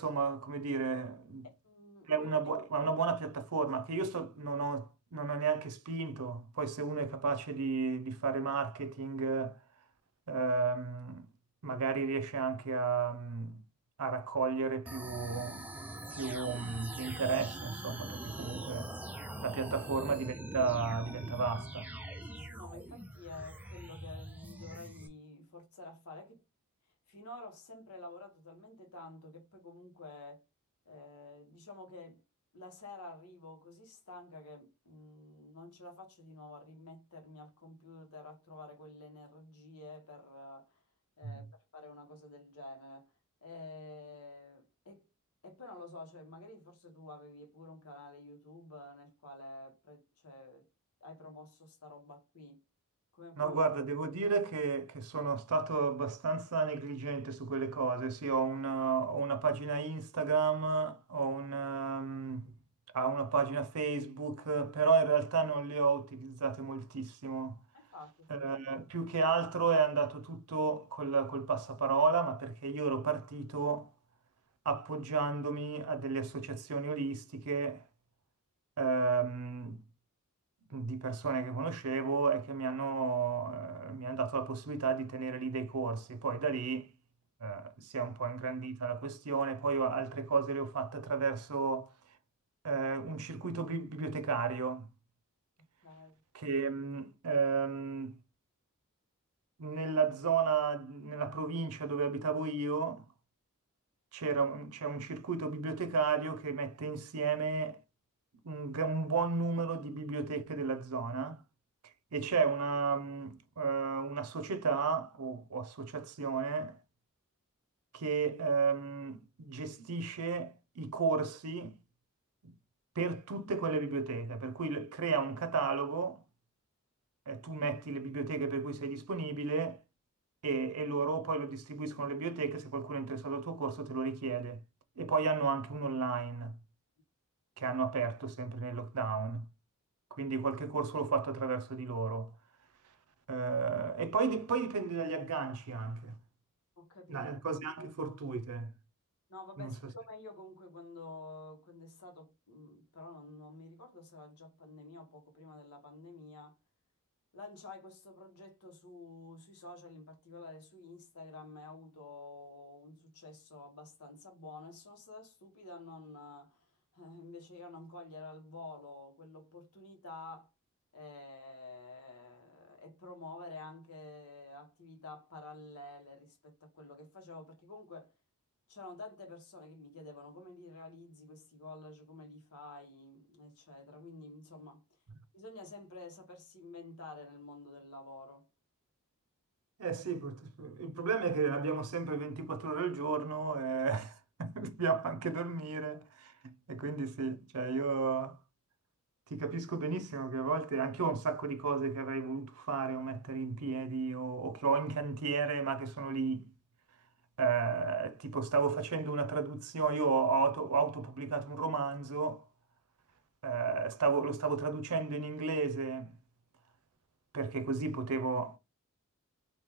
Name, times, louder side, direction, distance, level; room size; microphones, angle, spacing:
voice 1, 0.0-1.5 2.1-9.6 10.3-11.3 11.6-13.6 14.0-15.7 16.1-18.9 19.4-21.9 41.2-41.4 53.4-62.5 62.9-67.6 68.3-73.9 74.7-77.8 78.8-79.8 80.7-86.9 87.4-91.9 92.6-94.9 96.3-98.2 99.6-103.0 104.1-107.8 108.4-111.4 112.1-116.8 117.9-121.8 122.4-122.5 123.0-126.2 127.3-129.8 130.4-134.6 135.0-136.5 137.6-139.4 140.1-142.3 143.3-146.2 147.1-148.7 149.6-149.7 189.8-194.1 194.4-198.4 199.3-206.5 207.4-212.4 213.4-216.1 217.3-218.6, right 5 dB, 80° right, 0.6 m, -33 dB
voice 2, 1.4-2.3 19.7-19.8 22.2-26.4 27.1-30.4 30.8-32.2 32.5-40.7 41.2-41.4 41.7-43.1 43.4-45.1 45.4-50.7 51.0-52.6 53.1-53.6 67.7-68.5 88.0-88.1 95.8-96.1 146.8-147.3 149.3-156.5 157.3-166.6 166.9-170.5 170.9-178.1 178.7-184.8 185.3-188.5, left 2 dB, 90° left, 1.3 m, -50 dB
sound 1, 14.8-25.1, right 1 dB, 5° right, 0.4 m, -43 dB
3.0 x 2.7 x 3.6 m
head